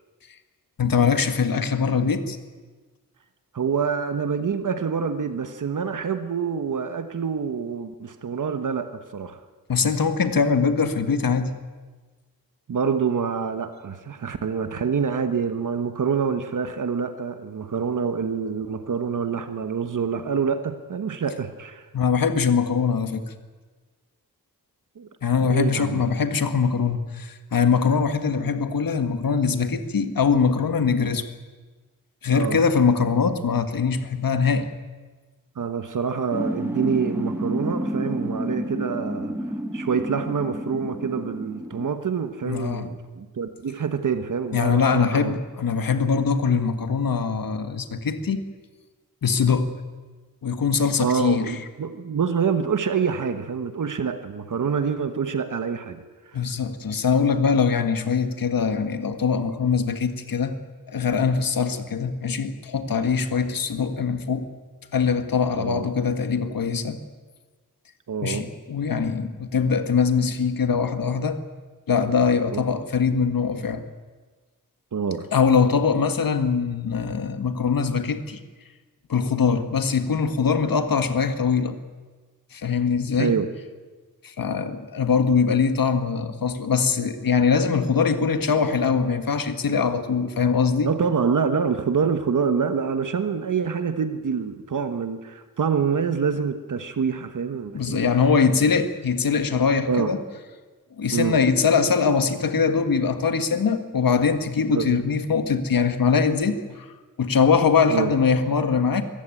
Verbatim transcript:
انت مالكش في الاكل بره البيت؟ هو انا بجيب اكل بره البيت، بس ان انا احبه واكله باستمرار ده لا بصراحه. بس انت ممكن تعمل برجر في البيت عادي. برضو ما لا، بس احنا خلينا ما تخلينا عادي. الم- المكرونه والفراخ قالوا لا، المكرونه والمكرونه واللحمه، الرز واللحمه قالوا لا، قالوش لا. انا ما بحبش المكرونه على فكره. يعني انا ما ليه بحبش يا اكل ما عم؟ بحبش اكل مكرونه. يعني المكرونه الوحيده اللي بحب اكلها المكرونه الاسباجيتي او المكرونه النجريسكو. غير كده في اه، المكرونات ما هتلاقينيش بحبها نهائي. انا بصراحه اديني مكرونه فاهم، وعليها كده شويه لحمه مفرومه كده بالطماطم فاهم، اه. توديك في حته تاني فاهم، لا يعني لا، انا احب بصراحه. انا بحب برضه اكل المكرونه اسباجيتي بالصدق، ويكون صلصه كتير. اه، بص، هي ما بتقولش اي حاجه فاهم، ما بتقولش لا، المكرونه دي ما بتقولش لا على اي حاجه. بالظبط. بس انا اقول لك بقى، لو يعني شويه كده، يعني لو طبق مكرونه سباكيتي كده غرقان في الصلصه كده ماشي، تحط عليه شويه الصدق من فوق، تقلب الطبق على بعضه اه، كده تقليبه كويسه. اه، ماشي، ويعني وتبدا تمزمز فيه كده واحده واحده. لا، ده يبقى اه، طبق فريد من نوعه فعلا. اه، او لو طبق مثلا آه، مكرونه سباكيتي بالخضار، بس يكون الخضار متقطع شرايح طويله. فاهمني ازاي؟ ايوه، فبرضه بيبقى ليه طعم خاص له. بس يعني لازم الخضار يكون اتشوح الأول، ما ينفعش يتسلق على طول. فاهم لا قصدي؟ طبعا، لا لا، الخضار الخضار لا لا، علشان اي حاجه تدي الطعم، طعم مميز لازم التشويحه فاهم بس يعني. يعني هو يتسلق يتسلق شرايح كده، اه، ويسنة امم يتسلق سلقة بسيطة كده، دوب يبقى طري سنة، وبعدين تجيبه ترميه في نقطة، يعني في معلقة زيت، وتشوحه بقى لحد اه، ما يحمر معاك.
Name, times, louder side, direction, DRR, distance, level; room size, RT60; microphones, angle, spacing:
voice 1, 0.8-2.4 9.7-11.6 21.9-23.2 25.2-31.3 32.2-34.7 42.4-42.9 44.5-48.4 49.2-49.7 50.4-51.5 56.3-60.6 60.9-64.5 64.9-67.0 68.2-71.4 71.9-73.8 75.3-78.4 79.1-81.8 82.5-83.4 84.2-90.9 97.7-100.2 101.0-106.9 107.2-109.0, left 5 dB, 75° left, 9 dB, 1.7 m, -22 dB
voice 2, 3.5-9.4 12.7-21.9 25.0-25.1 25.4-26.0 32.3-32.6 35.6-39.3 39.7-45.3 51.0-56.4 65.5-65.9 68.1-68.5 72.5-72.6 74.9-75.2 83.2-83.5 90.8-98.0 99.9-100.1 101.1-101.4 104.7-105.0 107.9-108.1, right 6 dB, 60° right, 9 dB, 1.2 m, -26 dB
sound 1, 36.3-41.9, right 1 dB, 5° right, 1.2 m, -30 dB
24.0 x 14.5 x 9.0 m, 1.3 s
wide cardioid pair, 175°, 34 cm